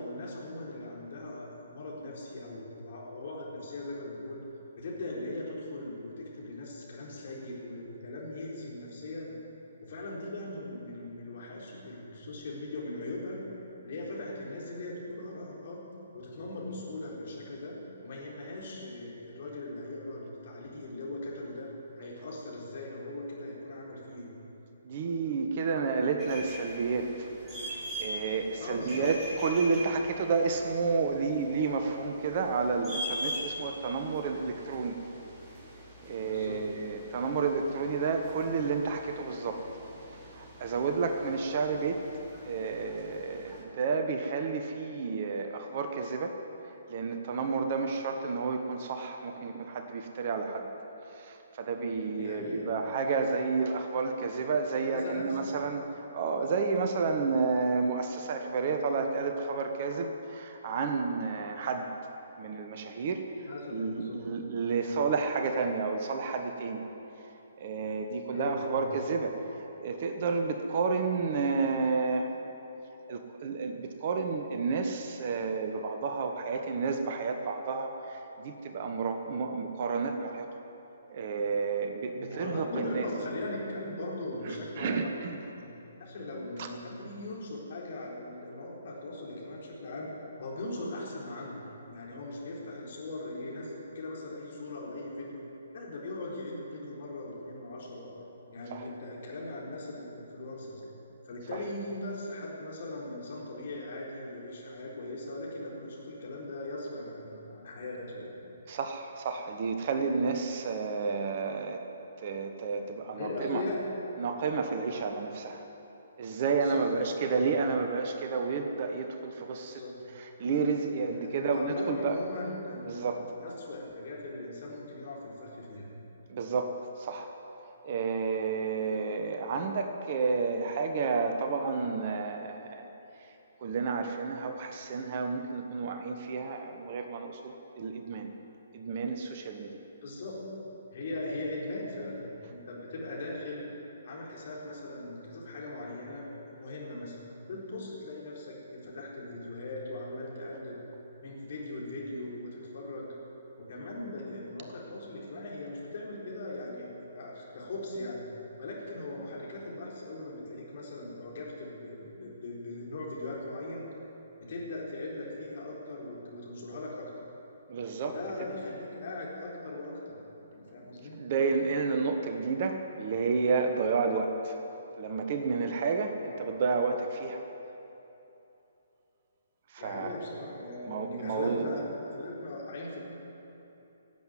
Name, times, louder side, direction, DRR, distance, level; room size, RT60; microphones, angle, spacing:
voice 1, 0.0-4.4 4.8-9.4 9.8-13.4 13.8-15.8 16.1-21.7 21.9-24.3 28.6-29.1 36.3-36.6 52.1-52.7 54.9-55.2 63.4-64.2 64.6-64.8 68.3-68.8 76.3-76.6 82.1-85.1 85.6-90.1 90.4-91.6 91.9-95.4 95.7-98.1 98.5-100.9 101.2-108.3 113.1-113.8 116.5-116.8 117.2-117.5 119.7-119.9 121.1-123.0 123.3-125.9 140.0-140.4 140.9-143.7 144.0-147.2 147.5-150.8 151.2-153.1 153.6-158.3 158.6-163.9 164.4-167.1 168.0-170.2 170.5-171.2 179.8-183.0, left 2 dB, 50° left, -4 dB, 4.2 m, -39 dB
voice 2, 24.8-27.3 28.0-35.0 36.0-39.6 40.3-42.0 42.4-46.3 46.9-50.7 51.1-61.9 62.4-66.8 67.6-72.3 73.1-80.5 81.1-83.1 84.5-85.4 86.6-86.7 98.7-98.9 101.5-101.6 108.7-111.8 112.2-113.6 114.2-115.6 116.2-119.8 120.4-122.2 122.9-123.2 126.3-127.3 127.6-132.9 133.6-138.3 138.7-139.8 167.7-168.1 171.2-174.6 175.0-177.4 179.7-180.1 180.9-181.7, right 4 dB, 40° right, 6 dB, 1.2 m, -31 dB
sound 1, 26.2-43.6, equal, 15° right, 3.5 m, -43 dB
17.0 x 8.2 x 9.5 m, 3.0 s
figure-of-eight pair, 130°, 0 cm